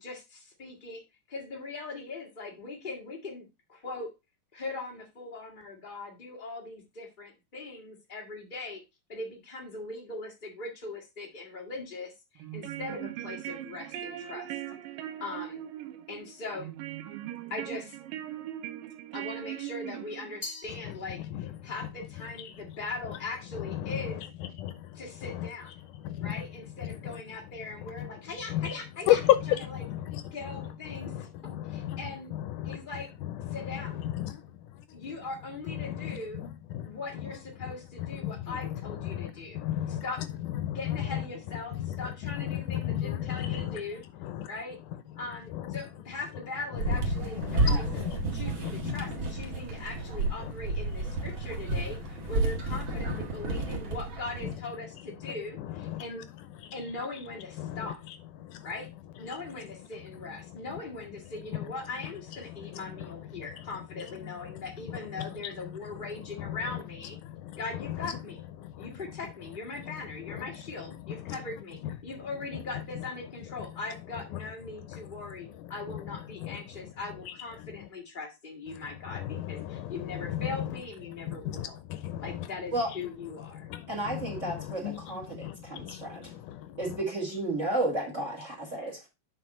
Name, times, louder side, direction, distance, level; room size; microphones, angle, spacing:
voice 1, 0.0-1.0 1.3-4.1 4.5-8.8 9.1-14.5 15.2-15.6 16.1-16.7 17.5-18.0 19.1-21.2 21.6-24.2 24.9-25.7 26.2-29.2 29.5-29.8 30.3-31.3 31.7-32.3 32.6-33.1 33.5-34.0 34.9-36.4 36.8-39.6 39.9-40.3 40.7-44.0 44.5-44.8 45.1-56.2 56.7-58.0 58.6-58.9 59.1-67.2 67.6-68.4 68.7-81.8 82.2-83.7, left 3 dB, 55° left, 0.5 m, -40 dB
sound 1, 12.4-20.4, right 12 dB, 85° right, 2.5 m, -40 dB
Glass, 20.4-21.6, left 3 dB, 10° left, 1.6 m, -43 dB
voice 2, 23.6-24.0 24.6-25.0 25.3-25.5 26.0-26.3 27.1-27.2 28.0-28.1 28.5-28.7 29.1-30.2 30.5-30.6 31.0-32.0 32.3-32.8 33.2-33.6 34.1-34.4 35.8-36.9 38.2-40.0 40.5-41.0 41.8-42.0 42.2-43.8 44.2-44.5 45.5-45.8 46.9-48.2 48.6-49.0 50.4-50.5 53.1-53.5 54.4-54.5 55.2-56.0 56.6-56.7 57.6-57.9 58.4-58.7 61.6-61.7 63.0-63.1 63.4-63.5 65.2-65.3 66.4-66.6 67.2-67.6 68.6-69.0 69.9-70.0 70.3-70.5 71.3-71.4 71.8-71.9 74.3-74.4 74.9-75.0 75.6-75.7 76.4-76.6 79.1-80.5 81.3-82.5 83.5-87.0, left 13 dB, 80° left, 2.1 m, -33 dB
sound 2, 46.8-54.5, right 2 dB, 45° right, 1.8 m, -31 dB
voice 3, 83.9-86.3 86.8-89.1, right 1 dB, 30° right, 1.7 m, -32 dB
7.7 x 5.0 x 4.2 m
omnidirectional pair, 3.9 m